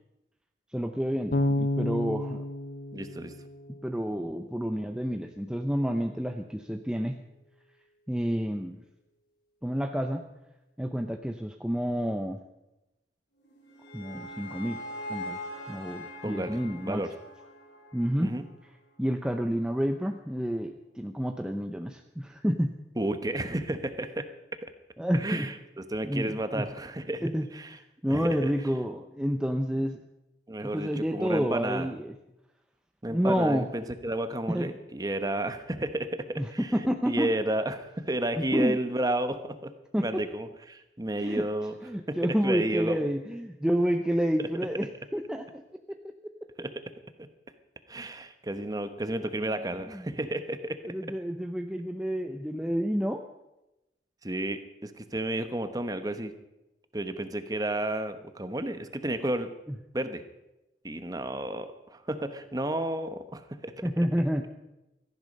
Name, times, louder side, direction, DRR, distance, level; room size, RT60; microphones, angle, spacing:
voice 1, 0.7-2.4 3.8-7.2 8.1-8.8 9.6-10.2 10.8-12.4 13.9-14.8 15.1-17.0 17.9-18.3 19.0-22.7 25.0-25.5 26.0-26.6 27.2-27.5 27.8-30.1 30.7-32.2 33.1-33.7 34.5-34.7 36.4-37.3 38.4-38.8 39.9-40.2 41.2-41.5 41.8-45.6 49.4-49.5 49.9-50.1 50.9-53.2 63.8-64.5, equal, 5° right, 5 dB, 0.6 m, -29 dB
Bass guitar, 1.3-4.3, left 1 dB, 50° left, 0.6 m, -31 dB
voice 2, 2.9-3.3 16.2-16.6 16.9-17.1 18.2-18.4 23.0-24.3 24.6-24.7 25.1-27.8 28.1-28.5 30.5-31.9 33.0-36.7 37.0-39.7 40.0-41.8 42.1-43.0 46.6-46.7 47.2-47.3 47.9-51.0 54.2-56.3 56.9-59.5 59.9-60.2 60.8-63.7, right 1 dB, 20° right, 10 dB, 1.0 m, -32 dB
sound 1, 13.4-18.6, left 1 dB, 80° left, 3.2 m, -42 dB
17.5 x 14.0 x 5.3 m, 0.95 s
head